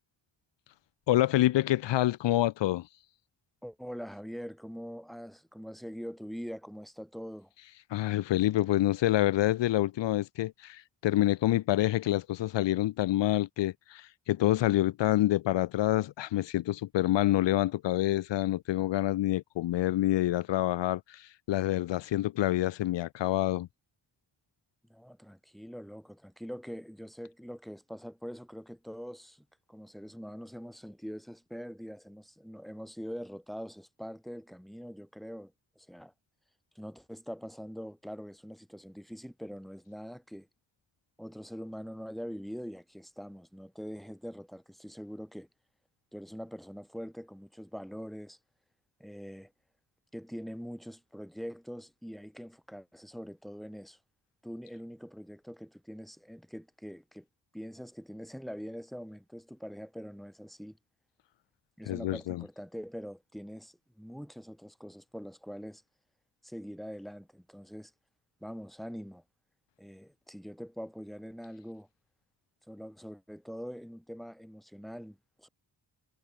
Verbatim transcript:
Hola Felipe, ¿qué tal? ¿Cómo va todo? Hola Javier, ¿cómo has, cómo has seguido tu vida? ¿Cómo está todo? Ay, Felipe, pues no sé, la verdad desde la última vez que terminé con mi pareja, que las cosas salieron tan mal, que, que todo salió tan de para atrás, ah, me siento súper mal, no levanto cabeza, no tengo ganas ni de comer ni de ir a trabajar. La verdad siento que la vida se me ha acabado. No, tranquilo, loco, tranquilo que yo sé lo que es pasar por eso. Creo que todos como seres humanos hemos sentido esas pérdidas, hemos, no- hemos sido derrotados, es parte del camino, yo creo. O sea, no te está pasando, claro, es una situación difícil, pero no es nada que otro ser humano no haya vivido y aquí estamos. No te dejes derrotar, que estoy seguro que tú eres una persona fuerte con muchos valores. eh, que tiene muchos proyectos y hay que enfocarse sobre todo en eso. Tú, el único proyecto que tú tienes, en- que, que, que piensas que tienes en la vida en este momento es tu pareja, pero no es así. Es Es una parte verdad. importante, pero tienes muchas otras cosas por las cuales seguir adelante. Entonces, vamos, ánimo. Eh, si yo te puedo apoyar en algo, solo- sobre todo en un tema emocional,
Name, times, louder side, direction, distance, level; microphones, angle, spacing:
voice 1, 1.1-2.9 7.9-23.7 61.9-62.4, left 14 dB, 85° left, 0.6 m, -27 dB
voice 2, 3.6-7.5 24.9-36.1 36.8-40.5 41.2-45.5 46.1-48.4 49.0-49.5 50.1-54.0 54.4-57.3 57.5-60.8 61.8-65.8 66.4-67.9 68.4-69.2 69.8-71.9 72.7-75.5, equal, ahead, 6.9 m, -43 dB
wide cardioid pair, 125°, 43 cm